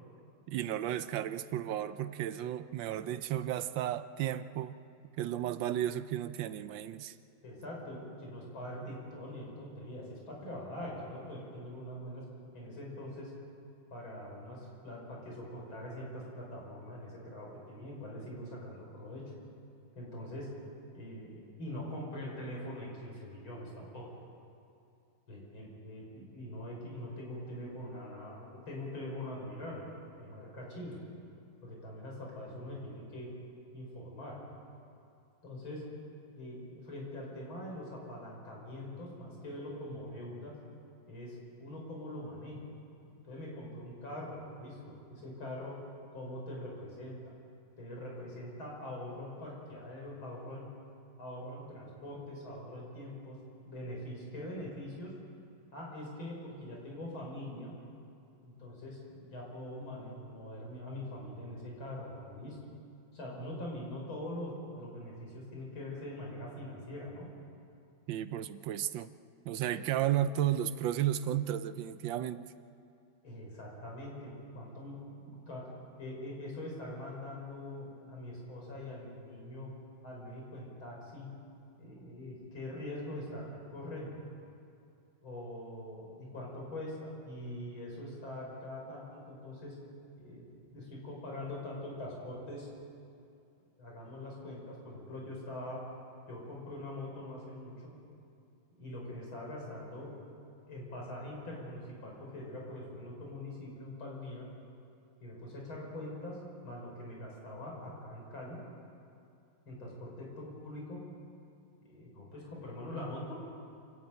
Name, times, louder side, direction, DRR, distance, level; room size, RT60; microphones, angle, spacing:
voice 1, 0.5-4.8 5.2-7.1 68.1-69.1 69.4-72.5, right 11 dB, 75° right, 13 dB, 1.4 m, -33 dB
voice 2, 7.4-12.2 12.5-13.3 13.9-19.2 20.0-20.5 20.9-24.1 25.3-29.9 30.2-31.0 31.6-33.3 33.7-34.4 35.4-35.8 36.3-40.5 41.1-42.6 43.0-45.7 46.1-47.1 47.8-50.7 51.2-53.4 53.7-55.1 55.7-57.7 58.4-62.6 63.1-67.2 69.6-69.9 73.2-75.6 76.0-79.7 80.0-81.3 81.8-84.2 85.2-89.8 90.2-90.4 90.7-92.7 93.8-95.8 96.3-97.9 98.8-100.1 100.7-104.5 105.2-106.4 106.6-108.6 109.7-111.0 111.9-113.4, left 1 dB, 90° left, -2 dB, 6.1 m, -43 dB
28.0 x 11.5 x 9.1 m, 2.6 s
omnidirectional pair, 2.2 m